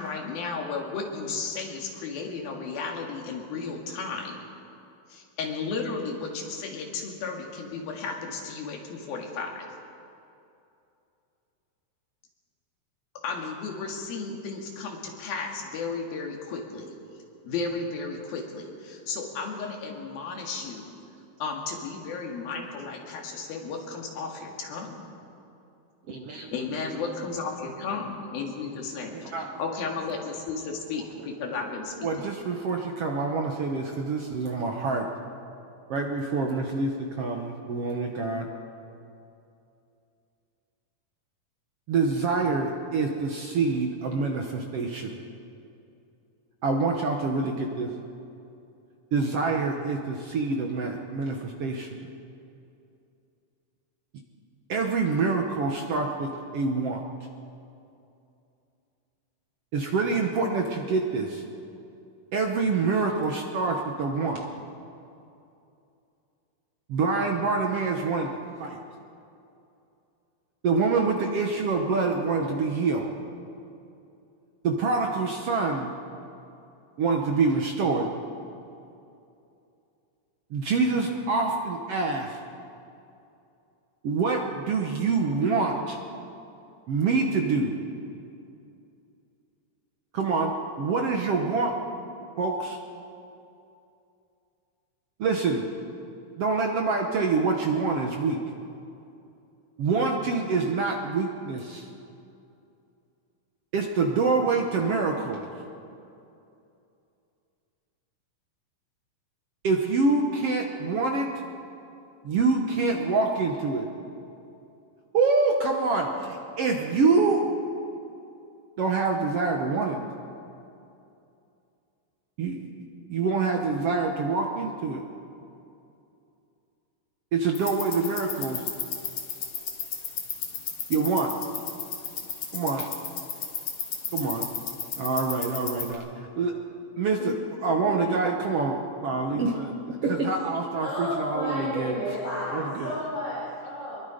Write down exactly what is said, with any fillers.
right now where what you say is creating a reality in real time. And literally what you say at two thirty can be what happens to you at two forty-five. I mean, we were seeing things come to pass very, very quickly, very, very quickly. So I'm going to admonish you um, to be very mindful, like Pastor said, what comes off your tongue. Amen. Amen. What comes off your tongue in Jesus' name. Uh, okay, I'm going to let Miss Lisa speak because I've been speaking. Well, just before she comes, I want to say this because this is on my heart. Right before Miss Lisa comes, the woman of God, desire is the seed of manifestation. I want y'all to really get this. Desire is the seed of manifestation. Every miracle starts with a want. It's really important that you get this. Every miracle starts with a want. Blind Bartimaeus wanted sight. The woman with the issue of blood wanted to be healed. The prodigal son wanted to be restored. Jesus often asked, what do you want me to do? Come on, what is your want, folks? Listen, don't let nobody tell you what you want is weak. Wanting is not weakness. It's the doorway to miracles. If you can't want it, you can't walk into it. Oh, come on. If you don't have a desire to want it, you, you won't have the desire to walk into it. It's a doorway to miracles. You want. Come on. Come on. All right, all right. Uh, Mister Uh, woman, the guy, come on. Uh, Lisa. Because I'll start preaching all over again. That's good.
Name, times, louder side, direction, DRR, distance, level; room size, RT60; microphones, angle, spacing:
voice 1, 0.0-4.4 5.1-9.7 13.2-16.9 17.5-20.9 21.4-25.0 26.5-32.3, left 4 dB, 85° left, 1 dB, 4.0 m, -34 dB
voice 2, 26.1-26.5 29.1-29.6 32.0-35.1 35.9-38.5 41.9-45.1 46.6-47.9 49.1-51.9 54.7-57.0 59.7-61.4 62.3-64.4 66.9-68.3 68.6-68.8 70.6-73.1 74.6-75.9 77.0-78.1 80.5-82.4 84.0-86.0 86.9-87.7 90.1-91.8 92.4-92.8 95.2-95.7 96.4-98.4 99.8-101.9 103.7-105.5 109.6-111.3 112.2-113.9 115.1-117.5 118.8-120.0 122.4-122.7 123.1-125.0 127.3-128.7 130.9-131.3 132.5-132.9 134.1-134.5 134.9-136.5 137.0-137.3 137.6-142.0 142.5-142.9, right 4 dB, 65° right, 2 dB, 1.5 m, -26 dB
sound 1, 127.5-135.9, left 7 dB, 65° left, 3.4 m, -34 dB
voice 3, 140.8-144.0, equal, 20° left, -8 dB, 5.5 m, -32 dB
23.5 x 22.0 x 5.2 m, 2.7 s
omnidirectional pair, 4.1 m